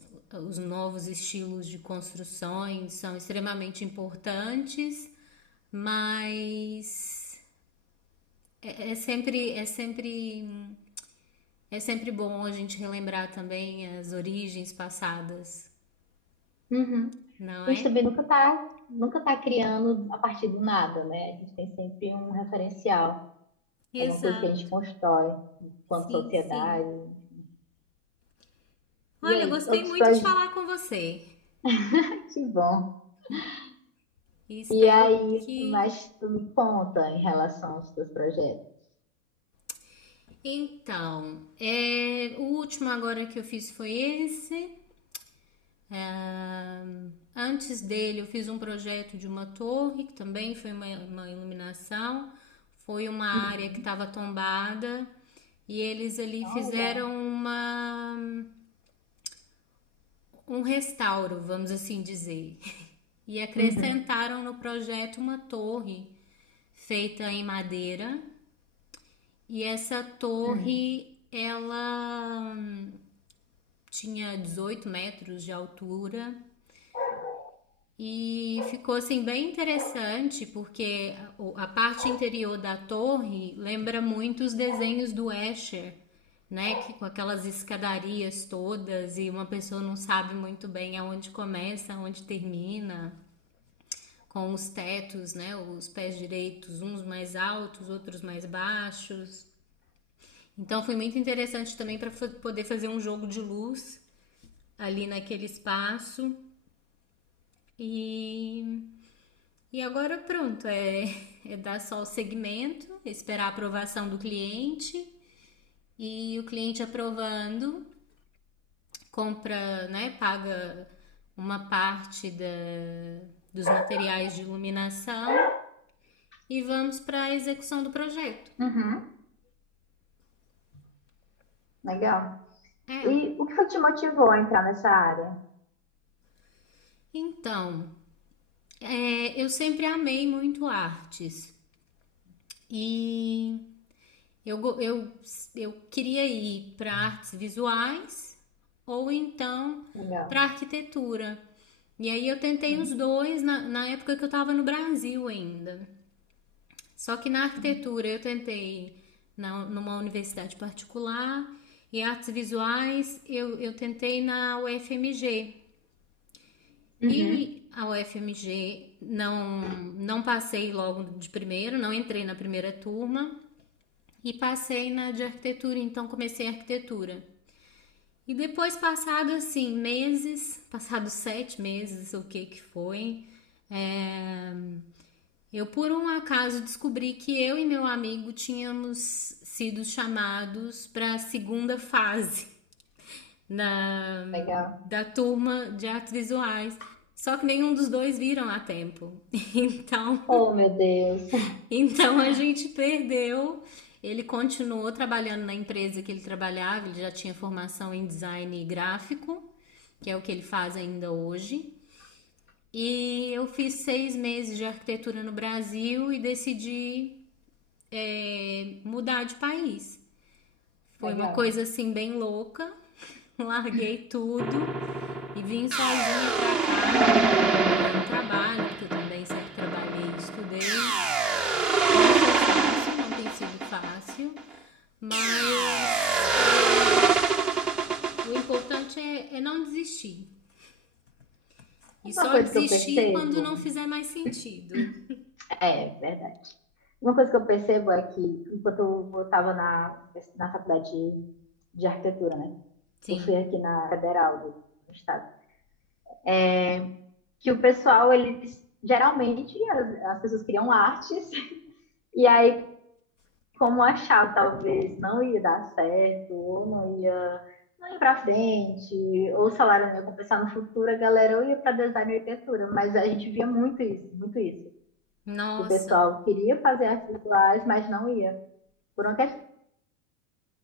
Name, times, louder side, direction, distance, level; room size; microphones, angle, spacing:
voice 1, 0.1-5.4 5.7-7.4 8.6-10.8 11.7-15.6 17.4-17.9 23.9-24.5 26.1-26.8 29.2-31.3 33.3-33.4 34.5-35.1 35.5-35.9 39.7-40.2 40.4-44.8 45.1-45.2 45.9-52.6 52.9-58.5 59.2-59.4 60.5-62.9 63.3-66.1 66.8-68.3 69.5-73.1 73.9-76.4 76.7-76.9 78.0-86.0 86.5-93.2 93.9-99.4 100.2-104.0 104.8-106.4 107.8-108.9 109.7-115.1 115.4-115.5 116.0-117.9 119.1-120.9 121.4-125.5 126.5-128.5 132.9-133.2 137.1-137.9 138.8-141.5 142.7-143.7 144.0-144.2 144.5-148.3 148.9-156.0 157.0-158.9 159.4-165.6 166.3-166.5 167.1-173.4 174.2-177.3 177.6-177.9 178.3-184.8 185.5-192.5 193.0-200.4 201.3-212.2 212.7-217.2 217.9-220.0 221.0-231.0 231.9-237.2 238.2-240.8 241.8-245.2 253.0-253.4 275.3-276.0, left 7 dB, 60° left, 0.8 m, -32 dB
voice 2, 16.7-17.1 17.7-18.6 18.9-23.2 24.0-27.4 29.2-30.3 31.6-32.9 33.3-33.7 34.7-38.5 53.7-53.8 56.4-57.0 63.6-63.9 70.4-70.7 76.9-77.5 78.6-78.7 79.8-79.9 82.0-82.1 84.7-84.9 86.7-86.8 123.6-124.1 125.2-125.6 128.6-129.0 131.8-132.3 133.0-135.4 149.9-150.4 152.7-152.8 157.6-157.7 167.0-167.4 194.3-194.8 200.3-201.5 221.0-221.4 223.7-223.8 242.0-243.6 244.2-244.3 244.7-244.9 245.6-246.3 247.0-250.0 250.3-251.2 251.7-252.5 253.1-254.5 254.9-255.2 256.2-256.9 257.4-258.5 258.8-261.6 262.1-262.6 263.6-267.4 267.8-274.6 275.6-278.4 279.0-279.4, left 3 dB, 25° left, 1.4 m, -25 dB
sound 1, 224.4-234.5 235.1-238.8, right 4 dB, ahead, 0.3 m, -25 dB
23.0 x 9.3 x 2.4 m
figure-of-eight pair, 90°, 41 cm